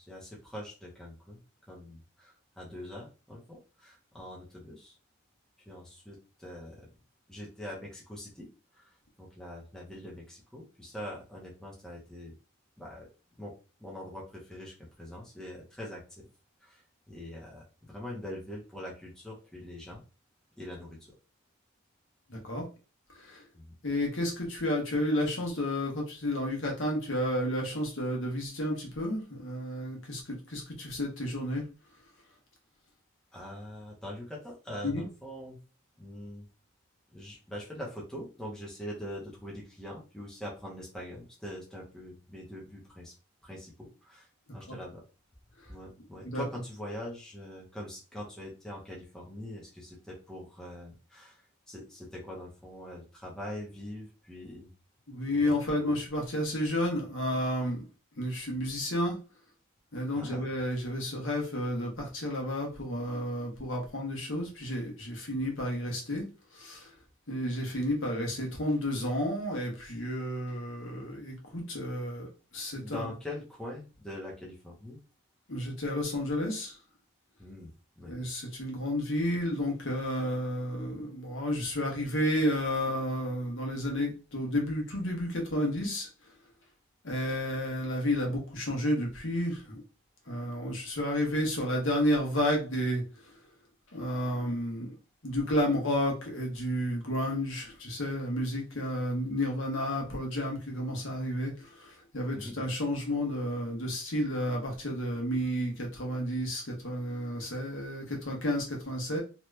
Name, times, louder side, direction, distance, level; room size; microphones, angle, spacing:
voice 1, 0.0-1.4 1.7-5.0 5.6-6.9 7.3-8.5 8.7-12.3 12.8-13.1 13.4-13.5 13.8-16.2 16.6-20.0 20.6-21.1 22.3-22.4 23.5-23.7 33.3-35.6 36.0-36.4 37.1-43.1 43.4-44.3 44.5-45.0 45.7-54.7 55.2-56.0 60.2-60.5 72.8-75.0 77.4-77.7 78.0-78.1 102.3-102.5, left 1 dB, 5° left, 0.8 m, -43 dB
voice 2, 22.3-22.6 23.1-23.4 23.8-31.6 34.8-35.1 46.2-46.4 55.1-57.8 58.2-59.2 59.9-66.3 66.5-66.9 67.3-73.1 75.5-76.8 78.1-86.1 87.0-89.8 90.3-93.3 93.9-94.9 95.2-109.2, left 1 dB, 60° left, 1.1 m, -31 dB
2.9 x 2.4 x 3.2 m
head